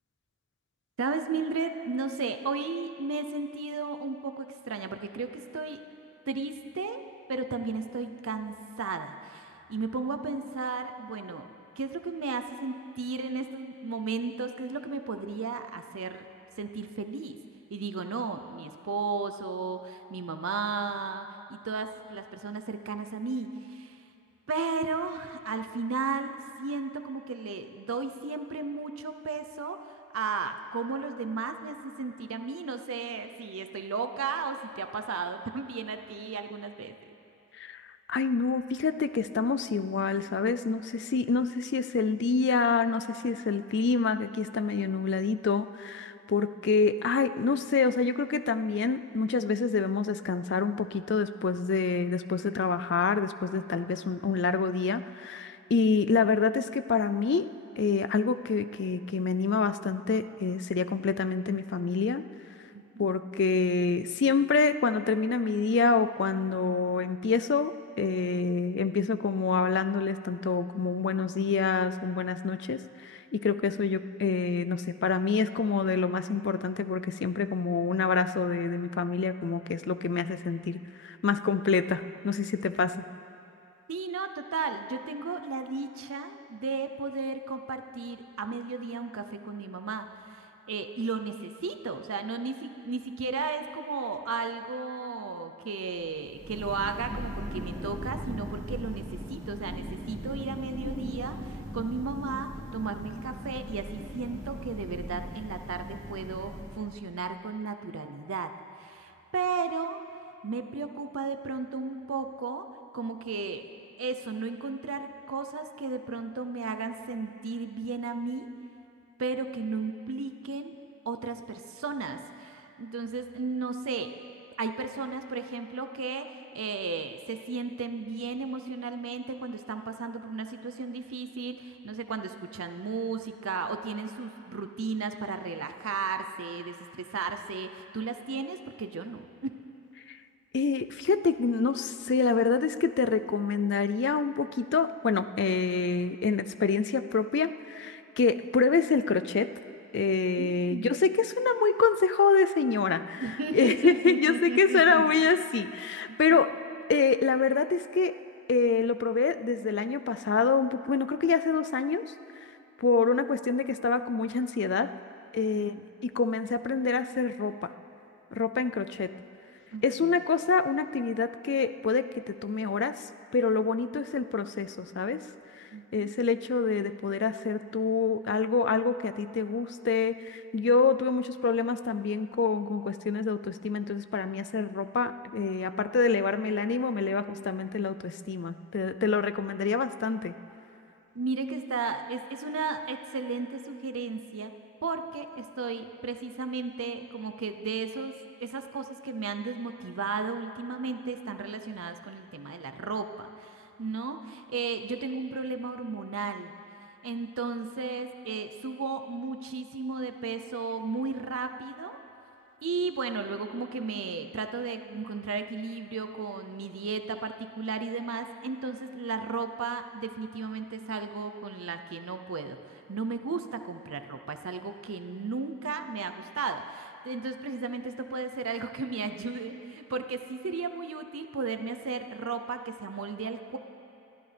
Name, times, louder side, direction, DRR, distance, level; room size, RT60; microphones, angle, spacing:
voice 1, 1.0-5.8 6.3-11.5 11.8-16.3 16.6-17.4 17.7-24.0 24.5-36.9 62.7-63.1 83.9-108.5 108.8-110.0 110.4-112.7 112.9-113.7 114.0-118.6 119.2-120.7 121.1-124.1 124.6-139.6 150.4-150.9 153.2-155.1 156.1-156.4 165.5-165.9 169.7-170.1 175.7-176.1 191.1-194.5 194.8-206.5 207.0-212.0 212.6-233.6, right 4 dB, 85° right, 8 dB, 0.6 m, -34 dB
voice 2, 37.6-57.5 57.8-62.2 63.0-82.9 140.1-140.2 140.5-149.5 149.9-156.5 156.9-158.1 158.5-162.0 162.8-164.9 165.3-165.7 166.0-167.7 168.3-169.1 169.8-173.1 173.3-175.2 175.5-190.3, left 5 dB, 55° left, 12 dB, 0.4 m, -27 dB
Thunder, 96.1-107.1, equal, 15° right, 1.7 m, -39 dB
21.0 x 14.5 x 3.4 m, 2.7 s
head